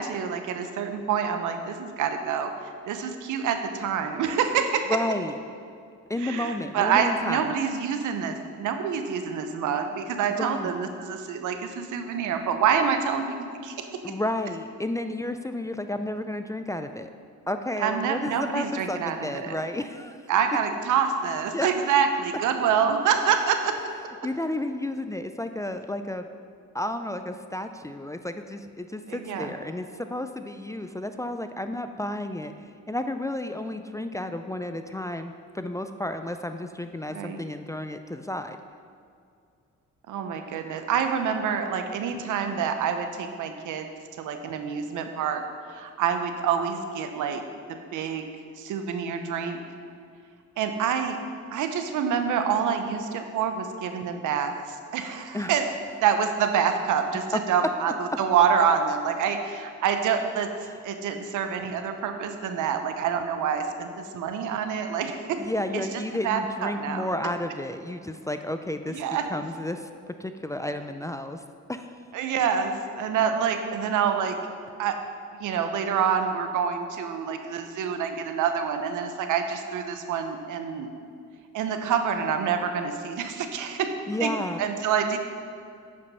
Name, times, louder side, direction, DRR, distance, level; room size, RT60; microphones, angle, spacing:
voice 1, 0.0-2.5 2.9-4.9 6.2-13.4 13.6-13.9 17.8-19.6 20.3-23.8 29.1-29.5 37.1-37.4 40.1-43.9 44.2-45.4 45.7-47.4 47.9-48.2 48.6-49.6 50.6-51.2 51.5-54.5 54.9-55.6 56.0-60.5 60.8-65.2 65.7-65.8 66.2-67.1 68.9-69.2 72.1-74.4 74.8-75.0 75.4-80.9 81.5-83.9 84.2-84.3 84.6-85.2, right 7 dB, 80° right, 6 dB, 0.9 m, -26 dB
voice 2, 4.9-5.4 6.1-7.5 10.3-10.7 14.0-17.1 17.5-20.2 21.5-21.7 24.2-26.3 26.7-32.5 32.9-38.6 55.3-55.5 60.7-60.8 65.4-69.0 69.3-71.4 71.7-71.9 84.1-84.7, left 1 dB, 10° left, 8 dB, 0.4 m, -32 dB
9.2 x 5.4 x 5.5 m, 2.3 s
cardioid pair, 90°, 30 cm